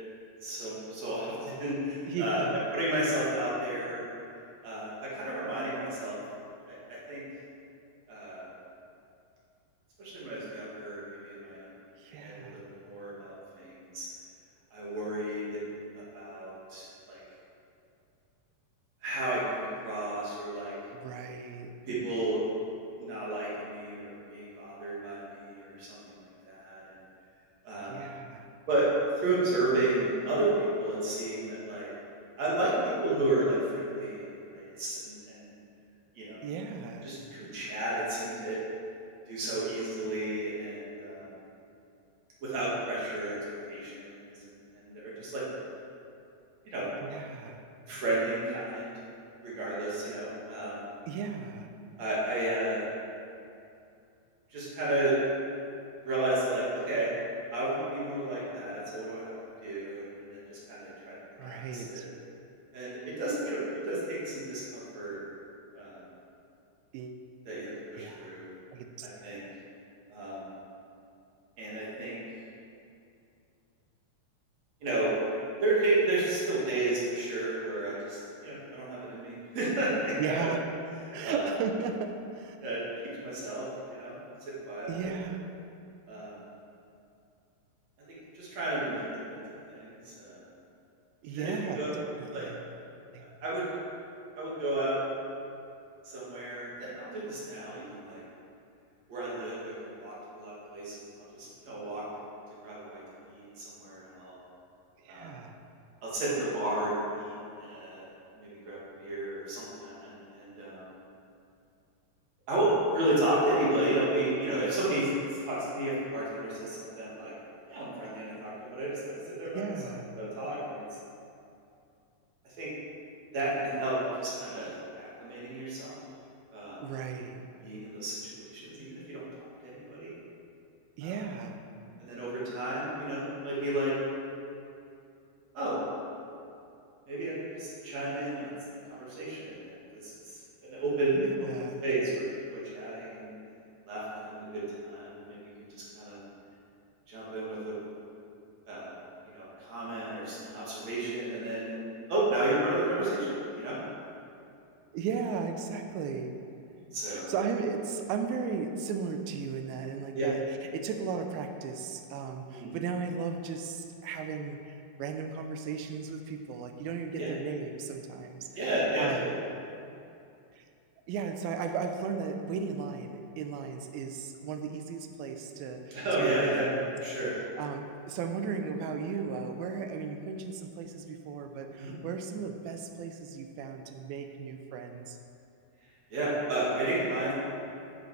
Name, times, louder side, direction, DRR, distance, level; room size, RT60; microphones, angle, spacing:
voice 1, 0.4-2.4 2.7-4.0 4.6-6.2 6.7-7.2 8.1-8.5 10.0-11.7 12.1-14.1 14.7-15.6 15.9-17.2 19.0-20.7 21.8-22.4 23.0-26.9 27.6-28.0 28.7-28.9 29.2-31.9 32.4-35.5 36.2-36.4 37.0-38.6 39.3-41.4 42.4-43.4 43.7-45.4 46.6-46.9 47.9-48.9 49.4-50.9 52.0-52.8 54.5-55.2 56.0-57.1 57.5-59.3 59.6-62.1 62.7-65.2 65.7-66.1 67.5-68.5 69.0-69.4 70.1-70.5 71.6-72.2 74.8-75.1 75.6-80.5 81.2-81.5 82.6-82.8 83.2-84.2 84.5-85.1 86.1-86.4 88.3-89.4 89.7-90.4 91.2-91.9 92.3-92.4 93.4-93.6 94.4-95.0 96.0-98.2 99.1-102.0 102.6-103.0 103.3-104.4 105.1-105.3 106.0-108.0 108.4-110.9 112.5-115.1 115.4-117.3 117.7-119.7 120.1-120.8 122.6-122.7 123.3-125.9 126.5-126.8 127.6-130.1 131.0-131.1 132.0-133.9 135.5-135.8 137.0-138.5 138.9-139.7 140.0-140.1 140.6-141.2 141.5-143.3 143.9-146.2 147.1-147.8 148.7-148.9 149.2-151.7 152.1-153.8 156.9-157.3 160.1-160.3 162.5-162.7 167.2-167.3 168.5-169.3 175.9-176.7 177.0-177.3 181.8-182.0 186.1-187.3, right 1 dB, 50° right, -7 dB, 2.7 m, -32 dB
voice 2, 2.1-2.7 12.0-12.7 20.9-21.7 27.8-28.5 36.4-37.1 47.0-47.6 51.1-51.7 61.4-62.1 66.9-67.2 68.0-68.4 68.7-69.1 69.4-69.5 80.2-80.6 81.1-82.6 84.9-85.5 91.2-92.6 93.1-93.3 105.0-105.6 119.6-120.1 126.8-127.4 131.0-131.6 141.1-141.8 154.9-156.3 157.1-160.4 160.7-168.7 169.0-169.2 170.6-170.7 171.1-176.9 177.6-185.2, right 5 dB, 80° right, 5 dB, 2.3 m, -36 dB
10.5 x 6.8 x 4.7 m, 2.6 s
omnidirectional pair, 4.7 m